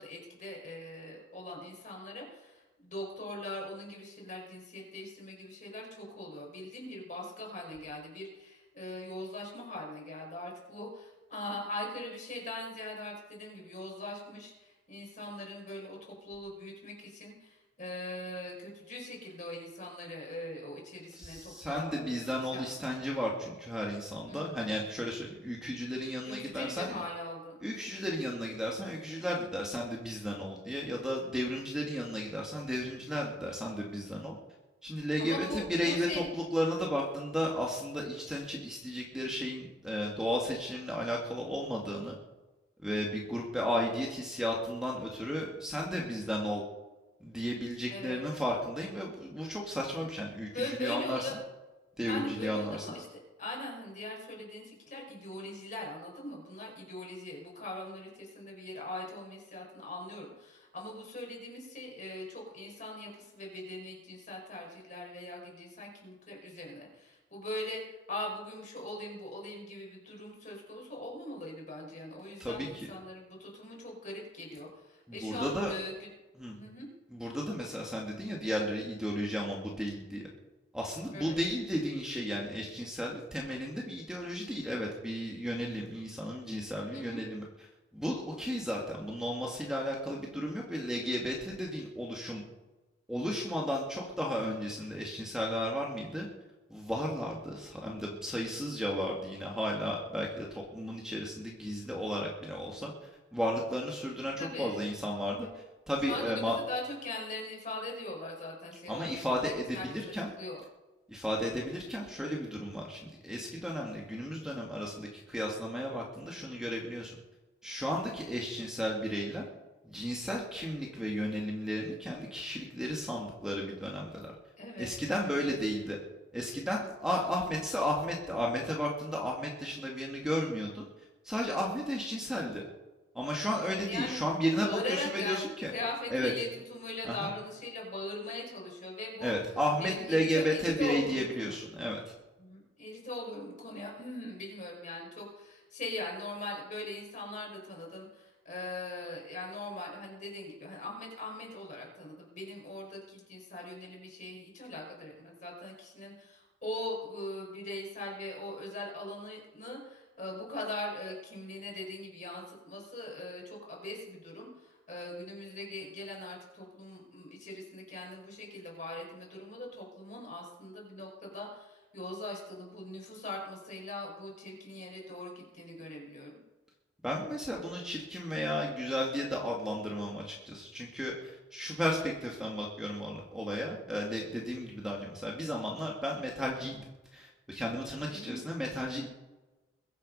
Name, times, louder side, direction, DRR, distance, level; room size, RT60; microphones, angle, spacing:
voice 1, 0.0-22.8 24.3-24.5 25.5-25.7 26.2-27.6 35.2-36.3 47.9-48.2 50.5-51.4 52.0-75.9 76.5-76.9 81.1-81.4 86.9-87.2 104.4-104.7 105.3-105.5 106.1-109.3 109.7-110.6 124.6-125.9 133.6-134.2 134.6-135.5 135.7-139.3 139.8-141.6 142.4-176.4 188.1-188.4 188.9-189.0, left 1 dB, 45° left, -1 dB, 5.3 m, -41 dB
voice 2, 21.1-27.0 27.6-34.3 34.8-42.1 42.8-46.6 47.2-51.3 52.0-52.9 72.4-72.7 75.1-75.7 76.4-76.6 77.1-80.3 80.7-87.4 87.9-92.4 93.1-96.3 96.7-106.6 108.9-110.3 111.1-117.2 117.6-119.4 119.8-124.3 124.8-126.0 126.3-130.8 131.2-132.6 133.1-135.7 136.1-136.3 137.0-137.3 139.2-142.0 177.0-186.8 187.1-189.0, equal, 5° right, -2 dB, 2.2 m, -34 dB
22.0 x 8.4 x 5.6 m, 1.1 s
head